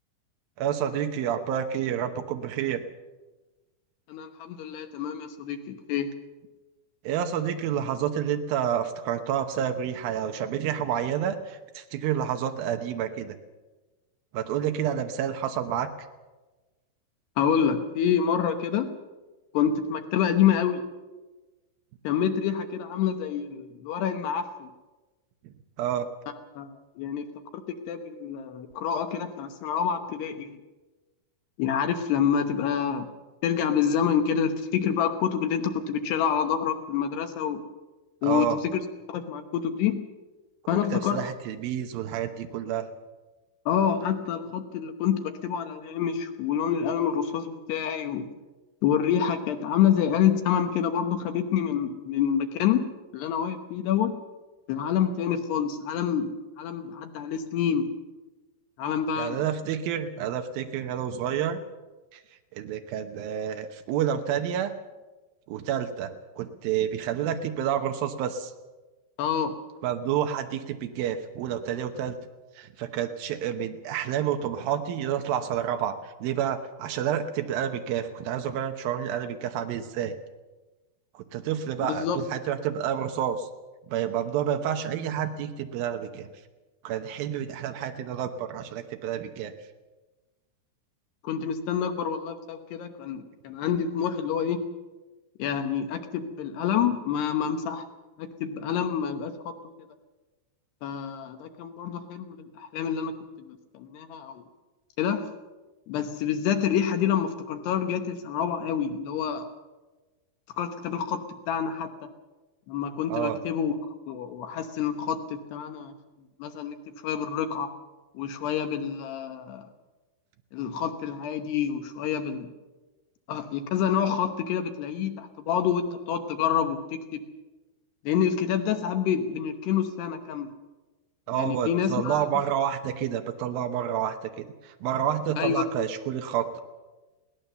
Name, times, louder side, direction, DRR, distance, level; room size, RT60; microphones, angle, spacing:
voice 1, 0.6-2.8 7.0-13.4 14.3-15.9 25.4-26.1 38.2-38.6 40.7-42.9 59.2-61.6 62.1-62.2 62.5-64.7 65.5-68.5 69.8-72.2 72.6-80.2 81.1-83.5 83.9-86.3 86.8-89.5 113.1-113.4 131.3-136.6, right 9 dB, 90° right, 5 dB, 2.0 m, -29 dB
voice 2, 4.1-6.1 17.4-18.9 19.5-20.8 22.0-24.7 26.6-30.6 31.6-33.1 33.4-37.6 38.2-38.8 39.1-40.1 40.7-41.2 43.7-48.3 48.8-54.2 54.7-57.9 58.8-59.4 69.2-69.6 81.8-82.2 91.2-94.7 95.4-97.9 98.2-99.6 100.8-104.4 105.0-105.2 105.9-109.5 110.6-111.9 112.7-113.8 114.1-116.0 116.4-116.8 117.0-117.7 118.1-119.7 120.5-122.5 123.3-127.2 128.0-130.5 131.3-132.2 135.4-135.6, left 8 dB, 70° left, 7 dB, 2.7 m, -27 dB
21.5 x 17.5 x 6.8 m, 1.2 s
omnidirectional pair, 5.7 m